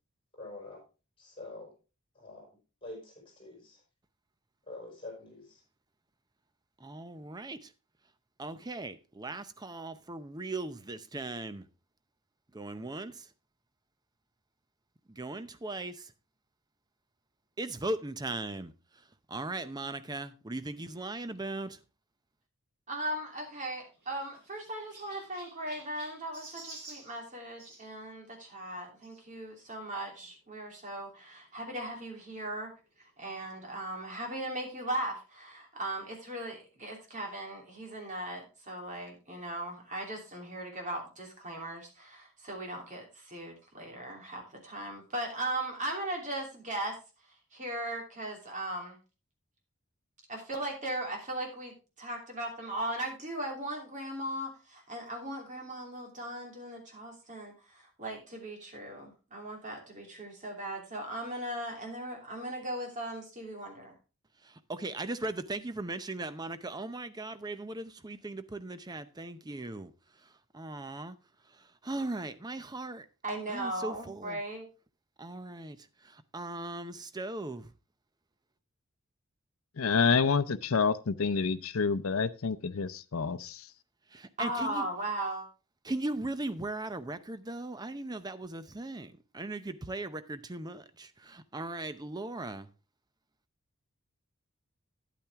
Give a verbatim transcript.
growing up. So um, late sixties, early seventies. All right. Okay, last call for reals this time. Going once. Going twice. It's voting time. All right, Monica, what do you think he's lying about? Um, okay. Um, first I just want to thank Raven. That was such a sweet message in the chat. Thank you so much. We are so happy to have you here and um, happy to make you laugh. Um, it's really, it's Kevin. He's a nut. So, like, you know, I just am here to give out disclaimers so we don't get sued later half the time. But um, I'm going to just guess here because um, I feel like there, I feel like we talked about them all. And I do. I want Grandma and I want Grandma and Lil Don doing the Charleston like to be true. I want that to be true so bad. So I'm going to, and there, I'm going to go with um, Stevie Wonder. Okay, I just read the thank you for mentioning that, Monica. Oh my God, Raven, what a sweet thing to put in the chat. Thank you. Aw. All right, my heart. I know, I'm so full. Right? All right. Um, Stove. I want the Charleston thing to be true, but I think it is false. And oh, can you, wow. Can you really wear out a record, though? I didn't even know that was a thing. I didn't know you could play a record too much. All right, Laura.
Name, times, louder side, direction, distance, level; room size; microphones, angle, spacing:
voice 1, 0.3-0.8 1.2-1.7 2.2-2.5 2.8-3.8 4.7-5.6, left 2 dB, 25° left, 5.6 m, -46 dB
voice 2, 6.8-7.7 8.4-11.7 12.5-13.3 15.1-16.1 17.6-18.7 19.3-21.8 64.4-69.9 70.5-71.2 71.8-73.1 73.5-74.4 75.2-75.8 76.0-77.7 84.1-84.9 85.8-92.7, right 2 dB, 20° right, 0.6 m, -38 dB
voice 3, 22.9-32.7 33.2-47.0 47.5-49.0 50.3-63.9 73.2-74.7 84.4-85.5, right 1 dB, 35° right, 3.0 m, -38 dB
Chirp tweet, 23.5-27.8 29.0-29.2 29.9-30.0 30.2-30.3 31.6-31.7, right 2 dB, 50° right, 4.5 m, -50 dB
voice 4, 79.8-83.7, left 5 dB, 75° left, 0.6 m, -28 dB
10.0 x 8.8 x 3.4 m
head